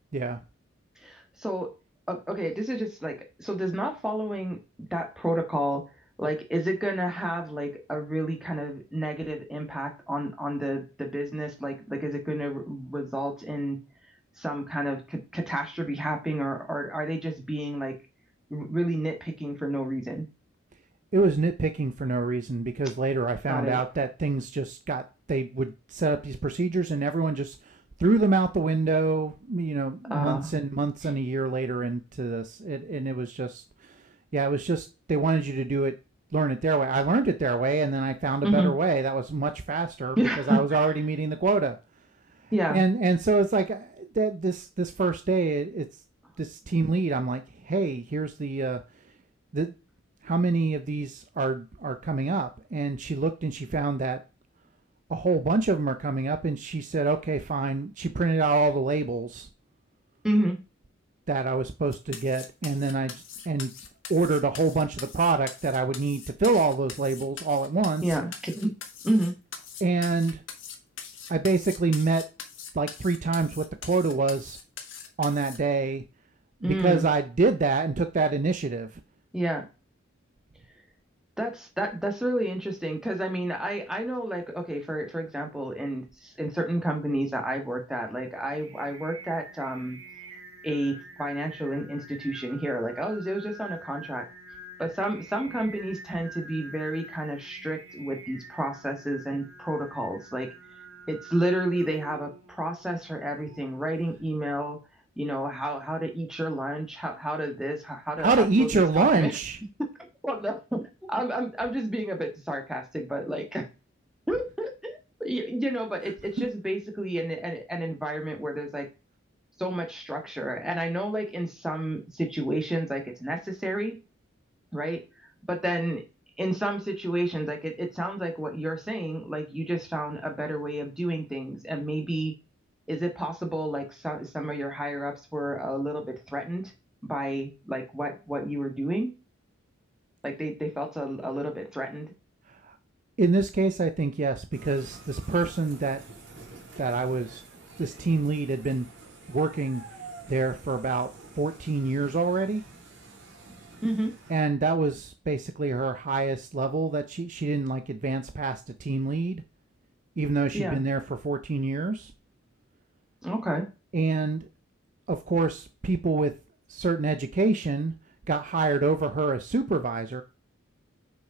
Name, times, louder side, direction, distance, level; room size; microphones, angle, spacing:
voice 1, 1.0-1.7 2.1-5.9 6.2-13.8 14.4-18.0 18.5-20.3 23.5-23.8 30.1-30.5 38.4-38.7 40.2-40.9 42.5-42.8 60.2-60.6 68.0-68.7 69.0-69.4 76.6-77.1 79.3-79.7 81.4-90.0 90.6-94.3 94.8-100.5 101.1-104.8 105.2-108.7 109.0-109.4 109.8-109.9 110.2-113.7 114.3-118.9 119.6-124.0 124.7-125.0 125.5-126.0 126.4-132.3 132.9-136.7 137.0-139.1 140.2-142.1 153.8-154.2 160.5-160.8 163.2-163.7, right 1 dB, 5° right, 1.5 m, -30 dB
voice 2, 21.1-34.0 34.3-35.9 36.3-41.8 42.5-45.9 46.4-48.8 49.5-49.7 50.2-54.2 55.1-59.5 61.3-63.7 64.1-68.2 69.8-70.4 71.3-72.3 72.7-74.6 75.2-76.0 76.6-78.9 108.2-109.6 116.0-116.5 142.5-142.8 143.2-146.0 146.8-147.4 147.8-148.9 149.3-149.8 150.3-151.1 151.4-152.6 154.3-159.4 160.2-162.1 163.9-164.5 165.1-166.3 166.7-167.9 168.3-170.2, right 3 dB, 40° right, 0.5 m, -26 dB
sound 1, 61.9-75.6, left 7 dB, 70° left, 1.4 m, -42 dB
Singing, 88.0-104.3, right 3 dB, 85° right, 1.6 m, -47 dB
sound 2, 144.5-154.4, right 3 dB, 60° right, 2.2 m, -48 dB
6.4 x 5.4 x 4.9 m
head